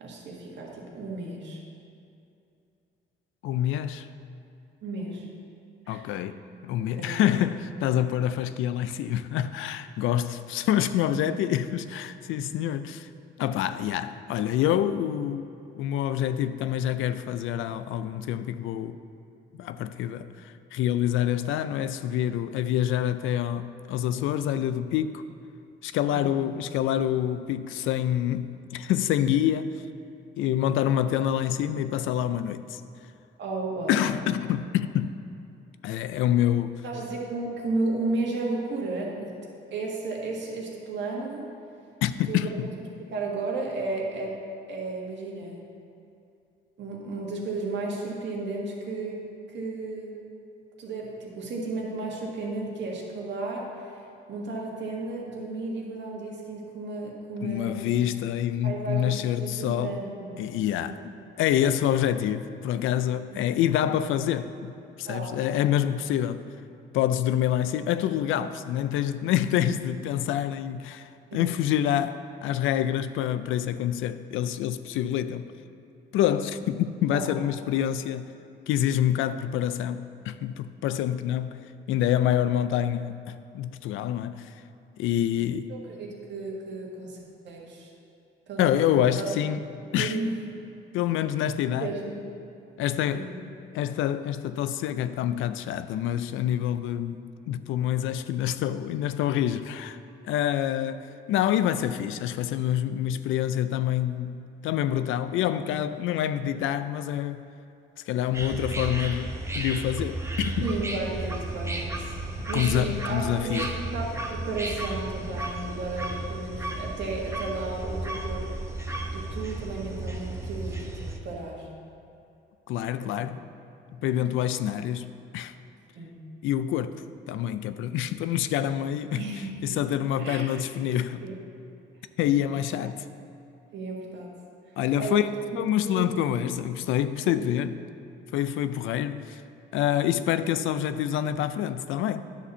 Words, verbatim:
Acho que ia ficar tipo um mês. Um mês? Um mês. Ok. Um mês. Estás a pôr a fasquia lá em cima. Gosto de pessoas com objetivos. Sim, senhor. Ah pá, yeah. Olha, eu o, o meu objetivo que também já quero fazer há algum tempo e que vou, à partida, realizar este ano é subir, o- a viajar até ao- aos Açores, à Ilha do Pico, escalar o, escalar o pico sem, sem guia e montar uma tenda lá em cima e passar lá uma noite. Oh, uau. É, é o meu. Estás a dizer que o, que o meu um mês é loucura. T- Essa, esse, este plano que tu acabas de me explicar agora é, é, é, imagina, um- uma das coisas mais surpreendentes que, que, que tu deve, tipo, o sentimento mais surpreendente que é escalar, montar a tenda, dormir e acordar no dia seguinte com uma, com Uma uma vista e um um paisagem nascer de sol. impressionante. E, e há. É esse o objetivo, por acaso. É, e dá para fazer, percebes? Uau! É, é mesmo possível. Podes dormir lá em cima. É tudo legal, percebes? nem tens, nem tens de pensar em, em fugir à- às regras para, para isso acontecer. Eles, eles possibilitam. Pronto, vai ser uma experiência que exige um bocado de preparação, porque parecendo que não, ainda é a maior montanha de Portugal, não é? Eu E acredito que, que consegues, pelo eu, menos eu acho que agora. sim, pelo menos nesta idade. Vês, Esta, esta, esta tosse seca está um bocado chata, mas a nível de, de pulmões acho que ainda estou, ainda estou rijo. Ah, não, e vai ser fixe, acho que vai ser uma, uma experiência também, também brutal. E é um bocado, não é meditar, mas é se calhar uma outra forma de, de o fazer, sim, claramente, claramente. com, Mas sim, desa- com há, eu acho que desafio. há preparação também para depois, até, até lá, o teu corpo e tu também mentalmente, aquilo te preparar. Claro, claro, para eventuais cenários. Sim. E o corpo também, que é para, para não chegar a meio e só ter uma perna disponível. Sim, Aí é mais chato. sim, é verdade. Olha, foi, Olha, foi uma excelente conversa. Gostei, gostei de ver. Foi, foi porreiro. Ah, e espero que esses objetivos andem para a frente também.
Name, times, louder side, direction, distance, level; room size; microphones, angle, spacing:
voice 1, 0.0-1.6 4.8-5.3 5.9-6.0 7.0-7.2 26.1-26.5 33.4-34.1 36.8-39.3 39.7-41.4 42.3-42.4 43.1-44.4 44.7-45.6 46.8-49.2 49.5-50.1 50.8-53.9 54.3-57.9 58.6-60.9 63.3-63.4 65.1-65.4 71.3-71.5 77.1-77.3 85.7-87.9 88.5-88.8 89.2-89.3 90.0-90.4 91.8-92.2 93.1-93.4 108.7-108.8 110.6-112.1 112.5-118.5 119.1-120.9 121.2-121.7 123.0-123.2 124.1-124.2 126.0-126.2 129.1-129.8 130.2-130.4 131.2-131.3 132.8-132.9 133.7-134.3 135.0-135.2 135.9-136.3 137.2-137.4, right 3 dB, 65° right, 1.8 m, -33 dB
voice 2, 3.4-4.1 5.9-13.1 13.4-19.0 19.5-25.2 25.8-29.8 30.4-32.8 33.9-35.2 35.8-36.8 42.0-42.7 57.4-60.0 60.4-61.0 61.4-64.7 65.0-66.4 66.9-75.5 76.1-78.3 78.7-84.5 85.0-85.7 88.6-89.6 89.9-90.2 90.9-91.9 92.8-93.3 93.7-104.4 104.6-107.4 108.1-110.7 112.5-113.7 122.7-123.4 124.0-125.6 126.4-129.2 129.6-131.3 132.2-133.0 134.8-135.3 135.6-137.8 138.3-139.4 139.7-142.3, left 11 dB, 85° left, 0.4 m, -27 dB
sound 1, 108.3-121.2, right 2 dB, 15° right, 0.9 m, -33 dB
10.0 x 4.2 x 6.7 m
cardioid pair, 90°, 20 cm